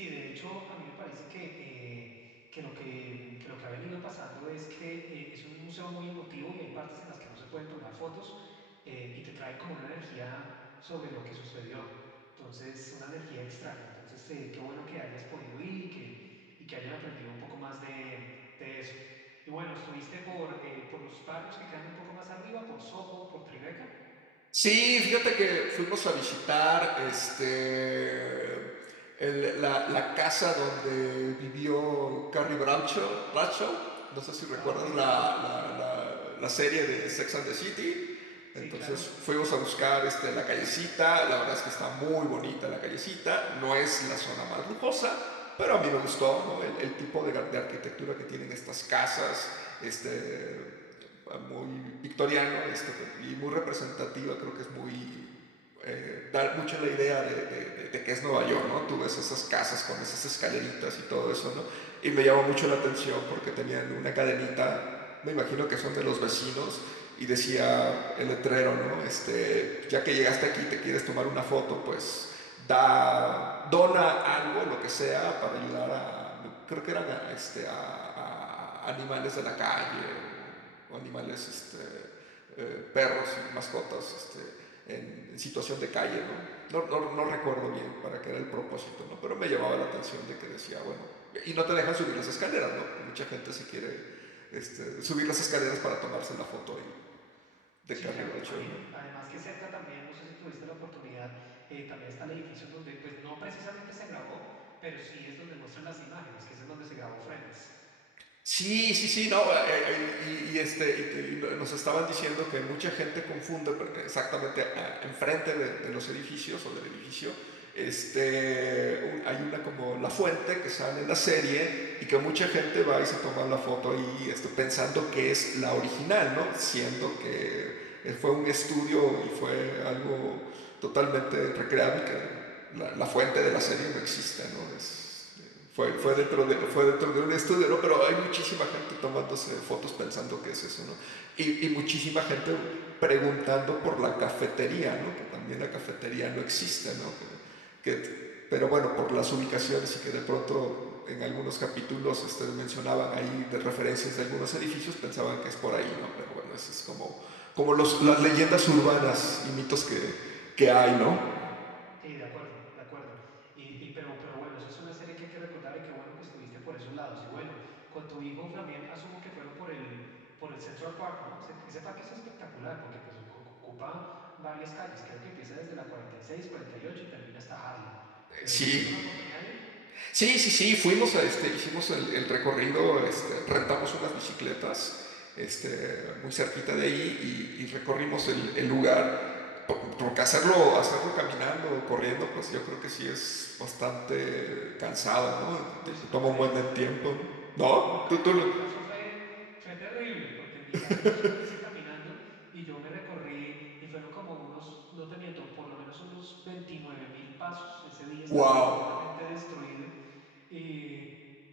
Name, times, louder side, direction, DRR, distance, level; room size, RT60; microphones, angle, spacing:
voice 1, 0.0-10.5 10.8-11.9 12.4-18.2 18.6-18.9 19.3-23.9 34.5-35.0 35.5-35.7 38.5-39.0 97.1-97.2 97.9-107.7 109.0-109.1 135.2-135.4 136.0-136.7 162.0-170.0 170.4-179.6 195.8-196.8 197.8-199.2 199.6-211.0, right 3 dB, 90° right, -6 dB, 4.1 m, -44 dB
voice 2, 24.5-28.7 29.0-33.8 34.1-47.6 48.0-50.7 51.3-51.9 52.2-55.2 55.8-64.8 65.2-80.5 80.9-91.1 91.3-96.9 98.0-98.9 108.4-132.4 132.7-148.0 148.5-150.7 151.0-161.2 178.3-178.9 179.9-195.8 196.1-197.3 197.6-197.8 198.1-198.4 200.7-201.0 201.4-201.5 208.3-208.8, right 3 dB, 40° right, 1 dB, 1.8 m, -30 dB
21.5 x 9.1 x 4.7 m, 2.4 s
cardioid pair, 90°, 20 cm